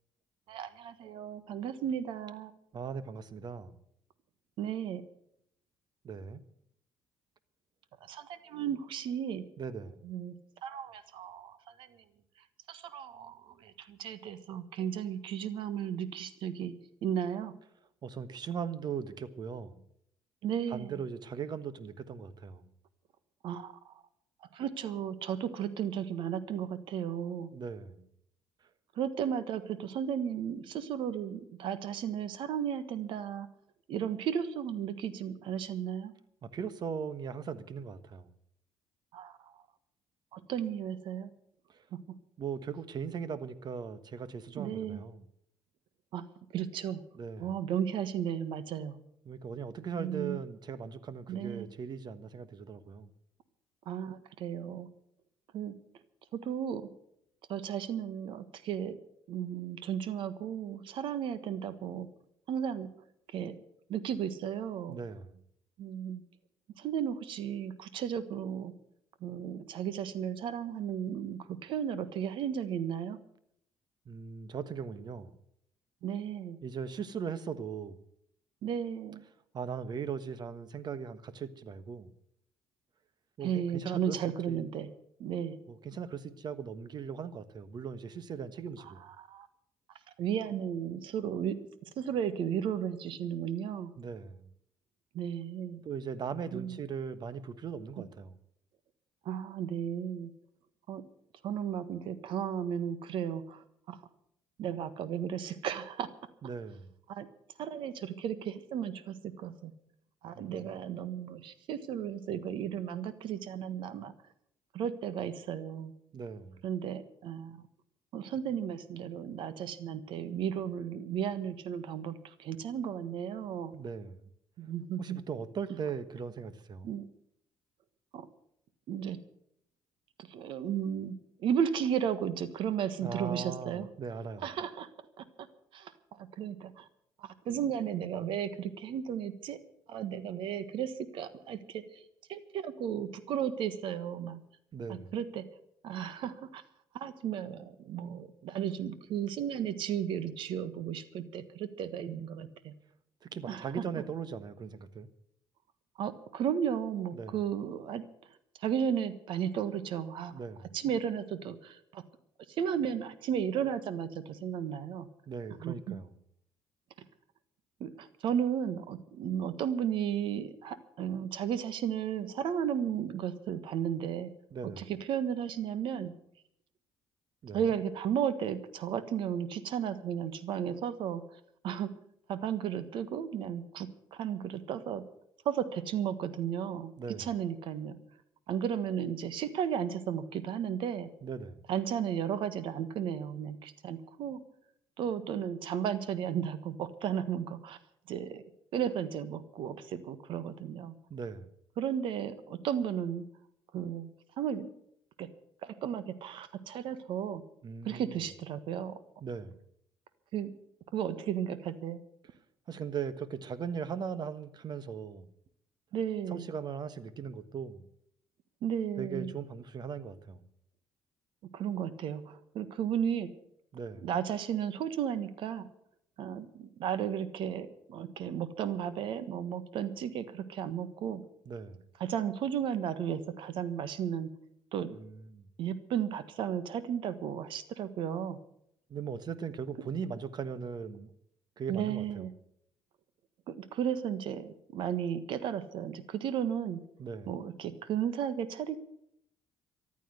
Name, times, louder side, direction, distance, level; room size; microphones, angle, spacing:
voice 1, 0.5-2.5 4.6-5.0 8.0-9.4 10.0-10.3 10.6-12.0 12.7-16.7 17.0-17.5 20.4-21.0 23.4-23.8 24.5-27.5 29.0-33.5 33.9-36.1 39.1-39.6 40.3-41.3 41.9-42.0 44.6-45.0 46.1-46.2 46.5-47.0 47.4-49.0 50.0-50.4 51.3-51.7 53.8-54.9 55.5-55.7 56.4-56.9 57.5-59.0 59.3-62.1 62.5-62.9 63.3-63.6 63.9-65.0 65.8-66.2 66.8-68.7 69.2-73.2 76.0-76.6 78.6-79.2 83.4-84.9 85.2-85.6 89.1-89.5 90.2-91.6 92.0-93.9 95.1-95.8 96.5-96.8 99.2-100.3 100.9-101.0 101.4-104.0 104.6-106.1 107.1-107.3 107.6-109.7 110.2-114.1 114.7-115.9 116.6-117.6 118.1-123.7 124.6-125.2 126.8-127.1 128.1-128.3 128.9-129.2 130.3-131.1 131.4-133.9 134.4-134.9 135.2-135.3 135.7-135.9 136.2-136.9 137.2-139.6 139.9-142.0 142.3-144.4 144.9-145.4 145.8-146.6 146.9-152.7 153.5-153.7 156.0-158.0 158.6-160.3 160.7-162.0 162.5-165.1 165.6-165.9 167.8-174.3 174.8-176.1 177.5-181.2 181.6-181.9 182.3-185.0 185.4-186.9 187.2-188.0 188.5-191.1 191.7-194.4 195.0-197.8 198.1-198.4 198.7-200.9 201.8-203.2 203.7-204.1 204.4-204.8 205.2-205.3 205.6-207.4 207.8-209.0 210.3-210.5 210.9-212.0 215.9-216.5 218.6-219.3 221.5-223.3 224.0-225.7 226.2-231.2 232.0-234.3 234.7-235.0 235.6-238.4 241.7-242.3 243.5-246.8 247.3-248.8, right 9 dB, 70° right, 1.4 m, -34 dB
voice 2, 2.7-3.8 6.0-6.4 9.6-10.0 18.0-19.8 20.7-22.7 27.5-28.1 36.4-38.3 41.7-41.8 42.4-45.2 47.1-47.5 49.2-53.1 64.9-65.4 74.1-75.4 76.6-78.0 79.5-82.1 83.4-84.2 84.5-84.6 85.7-89.0 94.0-94.4 95.8-98.4 106.4-106.9 110.3-110.8 116.1-116.6 123.7-124.2 125.0-126.9 133.0-134.5 144.7-145.1 153.2-155.1 157.1-157.4 160.3-160.6 165.3-166.1 174.5-174.9 177.4-177.6 187.0-187.3 191.2-191.6 201.1-201.5 207.6-208.1 209.2-209.6 212.7-215.3 216.3-217.9 219.0-220.5 223.7-224.1 231.4-231.9 234.9-235.4 238.9-241.1 241.6-242.2 247.0-247.3, right 6 dB, 55° right, 1.3 m, -39 dB
14.0 x 11.0 x 7.9 m
hypercardioid pair, 60°, 9 cm